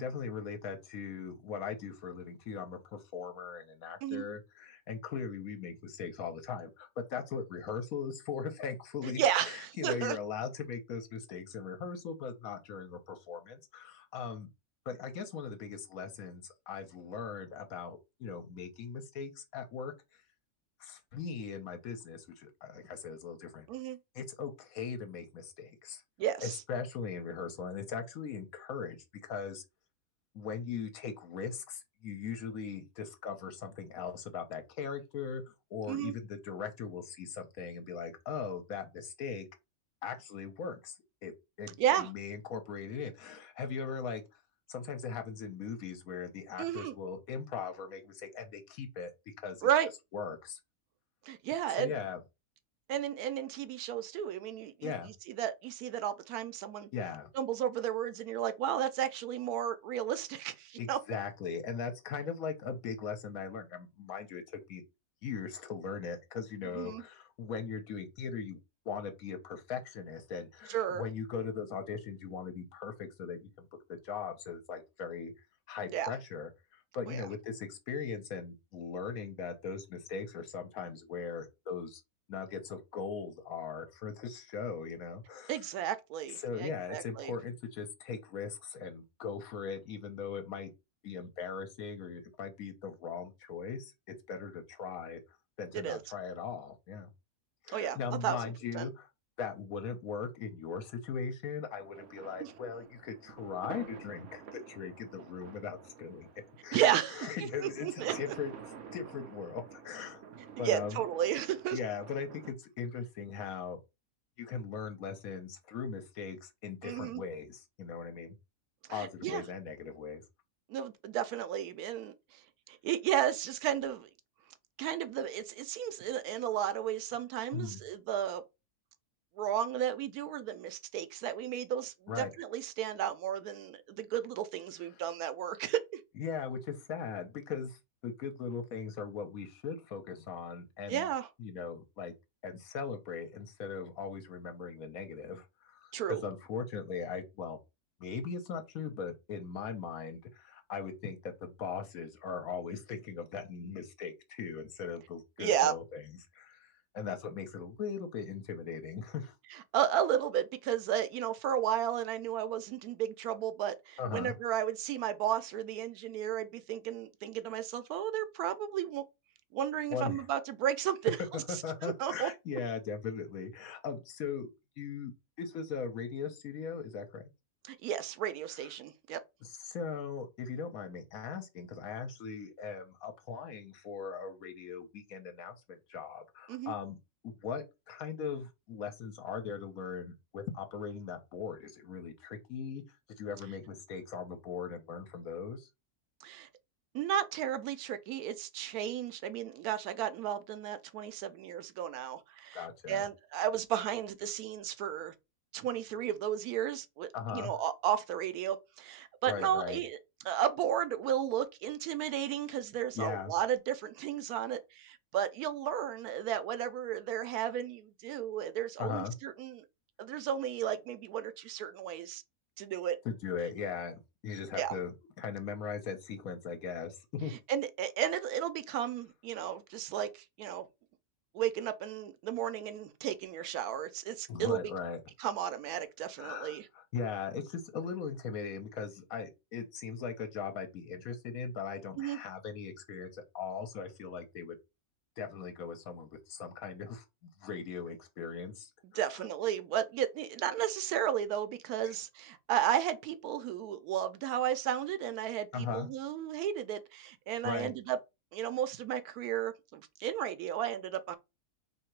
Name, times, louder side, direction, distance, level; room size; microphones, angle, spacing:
voice 1, 0.0-14.5 14.9-19.9 20.8-23.7 24.1-26.0 26.4-29.6 30.3-39.5 40.0-41.0 41.2-44.2 44.7-49.1 49.4-49.7 50.1-50.6 51.8-52.2 54.8-55.1 56.9-57.3 60.8-64.8 65.2-68.6 68.9-73.7 74.0-75.3 75.7-76.5 76.9-82.0 82.3-85.6 86.4-90.7 91.0-95.2 95.6-97.1 97.6-99.1 99.4-106.3 106.6-106.9 107.2-108.5 108.9-110.2 110.6-111.0 111.7-113.8 114.4-118.3 118.9-120.2 127.5-127.8 132.1-132.3 136.2-141.1 141.4-142.1 142.4-147.6 148.0-159.3 164.0-164.3 169.9-170.2 171.5-174.5 174.8-175.1 175.4-177.3 178.5-178.7 179.6-187.0 187.2-192.8 193.2-195.7 202.5-203.0 207.1-207.5 209.3-209.8 212.9-213.3 218.8-219.1 223.0-227.3 234.3-235.0 236.2-244.6 245.2-249.0 251.9-252.0 255.5-255.9 257.4-257.7, left 6 dB, 70° left, 1.3 m, -39 dB
voice 2, 9.0-10.2 23.7-24.0 26.2-26.6 35.9-36.1 41.8-42.1 46.6-46.9 49.6-49.9 51.3-51.9 52.9-56.9 57.3-61.0 66.7-67.0 70.7-71.0 75.9-76.2 77.1-77.2 85.5-87.3 95.7-96.0 97.7-98.9 102.4-102.5 106.7-108.4 110.6-111.8 116.8-117.2 118.9-119.4 120.7-122.4 122.7-124.1 124.8-128.4 129.4-136.0 140.9-141.3 145.9-146.2 155.4-155.7 159.7-169.0 169.5-172.3 177.6-179.2 186.5-186.7 196.2-196.5 196.9-205.1 205.5-210.0 210.2-219.6 220.0-222.2 222.6-223.0 224.6-224.7 227.5-230.7 231.3-234.6 235.2-236.7 242.0-242.2 248.9-258.0 258.3-261.2, right 10 dB, 85° right, 1.1 m, -33 dB
sound 1, 101.8-112.5, right 7 dB, 65° right, 0.9 m, -50 dB
3.0 x 2.8 x 4.5 m
omnidirectional pair, 1.6 m